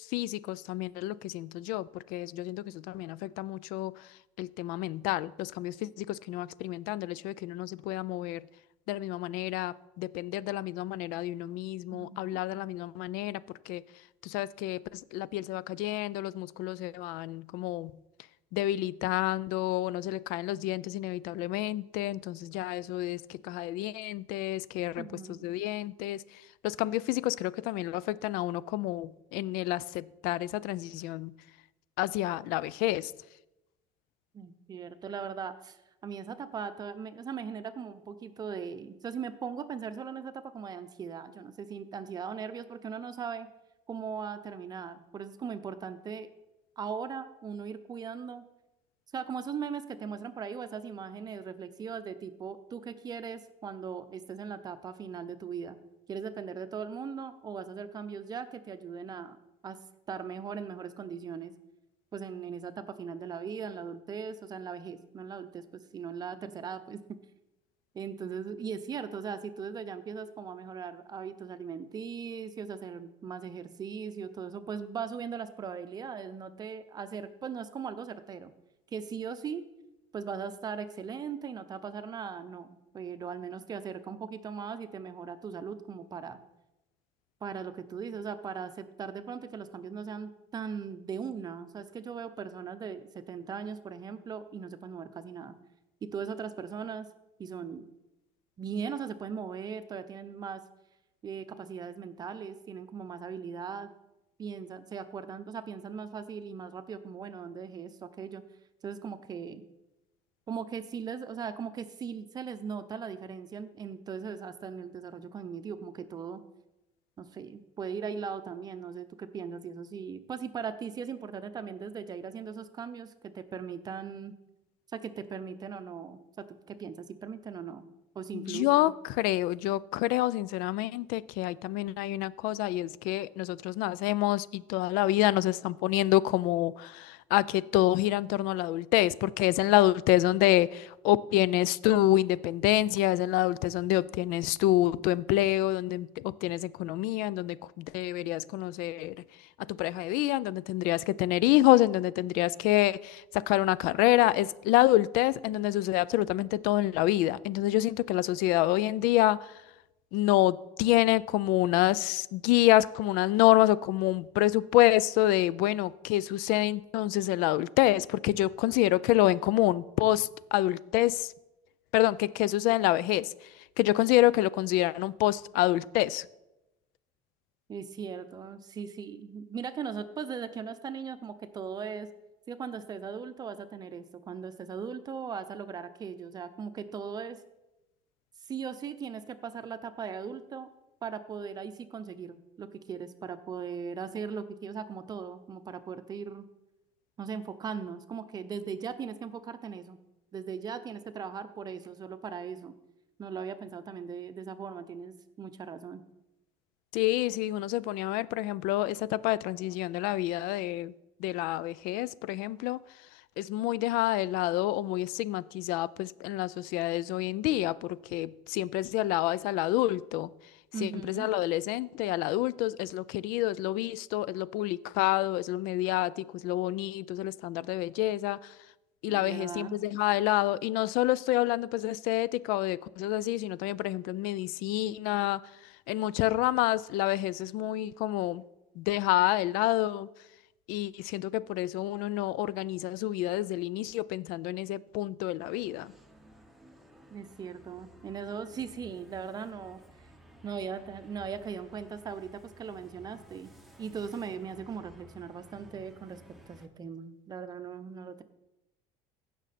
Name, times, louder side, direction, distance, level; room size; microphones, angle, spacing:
voice 1, 0.0-8.4 8.9-13.8 14.2-17.9 18.5-31.3 32.0-33.1 128.3-159.7 160.1-171.3 171.9-176.3 206.9-210.9 211.2-220.3 220.8-228.6 229.0-238.4 238.8-240.1 240.7-245.9, left 16 dB, 75° left, 0.4 m, -28 dB
voice 2, 11.9-12.4 25.0-25.5 34.3-35.8 36.0-43.5 43.9-46.3 46.8-48.4 49.1-55.8 56.1-59.4 59.6-59.8 60.1-61.5 62.1-67.2 67.9-78.5 78.9-79.6 80.1-82.7 82.9-86.4 87.4-95.5 96.0-97.1 97.4-97.8 98.6-100.6 101.2-103.9 104.4-108.4 108.8-109.6 110.5-116.4 117.2-124.4 124.9-127.8 128.1-128.9 177.7-182.1 182.5-187.4 188.5-190.7 191.0-196.5 197.2-200.0 200.3-202.7 203.2-206.0 220.7-221.3 229.1-229.8 247.1-249.8 250.4-253.5 253.8-256.2 256.5-258.2, right 6 dB, 25° right, 0.7 m, -39 dB
sound 1, 245.4-256.7, equal, ahead, 1.0 m, -56 dB
15.5 x 6.2 x 4.2 m
cardioid pair, 150°, 15 cm